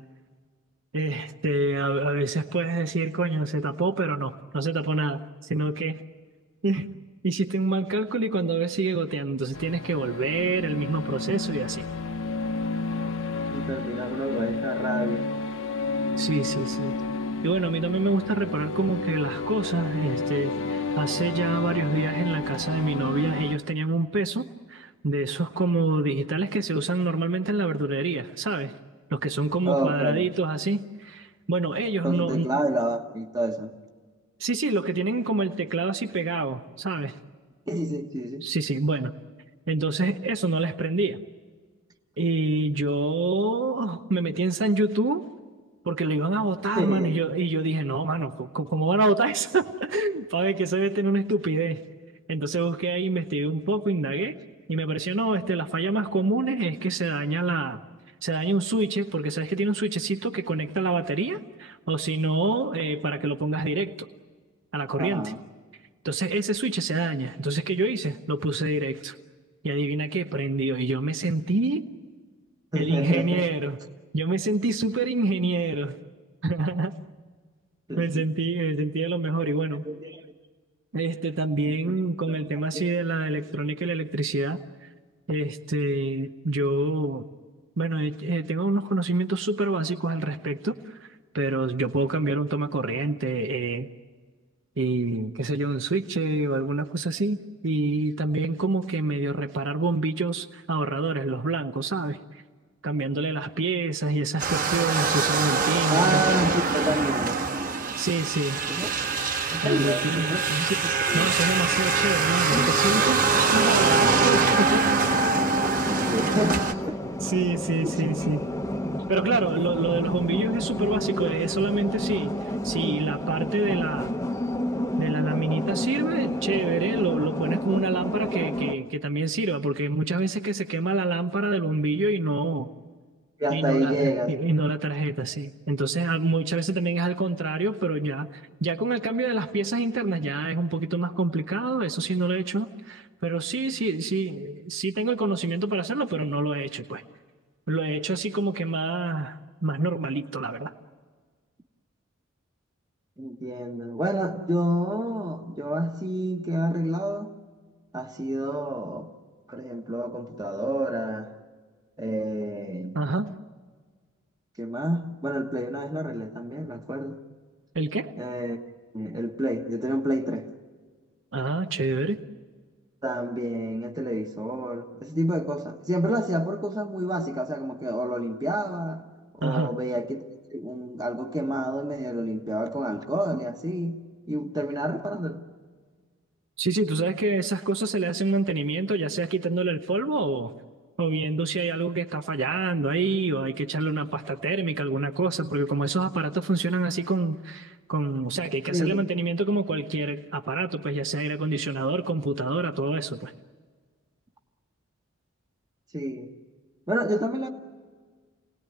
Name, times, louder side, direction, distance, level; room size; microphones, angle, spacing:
voice 1, 0.9-6.0 6.6-6.9 7.2-11.9 16.2-17.0 17.4-28.7 29.1-32.5 34.4-37.2 38.4-39.1 39.7-41.2 42.2-45.3 45.8-51.8 52.3-54.4 54.7-57.8 58.2-64.1 64.7-65.3 66.0-69.1 69.6-71.9 72.7-73.8 74.1-76.0 76.4-77.0 78.0-79.8 80.9-84.6 85.3-87.2 87.8-91.1 91.3-93.9 94.8-97.4 97.6-102.4 102.8-106.2 108.0-108.6 109.6-110.8 111.1-115.0 117.2-118.5 119.1-124.1 125.0-132.7 133.5-147.0 147.7-150.7 162.9-163.3 167.7-168.1 171.3-172.2 179.4-179.7 186.6-190.5 191.0-203.3, right 3 dB, 60° right, 0.8 m, -26 dB
sound 1, 9.5-23.6, left 3 dB, 70° left, 0.9 m, -31 dB
voice 2, 13.5-15.3 29.6-30.3 32.0-33.7 37.7-38.5 46.7-47.1 65.0-65.4 72.7-73.5 77.9-78.3 79.8-80.2 82.3-82.4 82.7-82.9 105.9-107.4 108.7-108.9 109.5-110.7 111.1-111.3 115.9-117.0 117.3-117.4 117.8-118.0 119.0-119.1 133.4-134.3 153.2-157.3 157.9-159.1 159.5-161.3 162.0-163.0 164.6-167.1 168.2-168.6 168.9-170.5 173.0-179.0 179.4-180.2 180.5-184.0 184.3-185.4 198.7-199.0 205.9-206.3 206.9-207.5, right 1 dB, 20° right, 1.3 m, -29 dB
sound 2, 104.4-116.7, right 4 dB, 40° right, 1.6 m, -24 dB
sound 3, 112.5-128.7, left 1 dB, 15° left, 1.0 m, -30 dB
28.0 x 18.5 x 9.4 m
head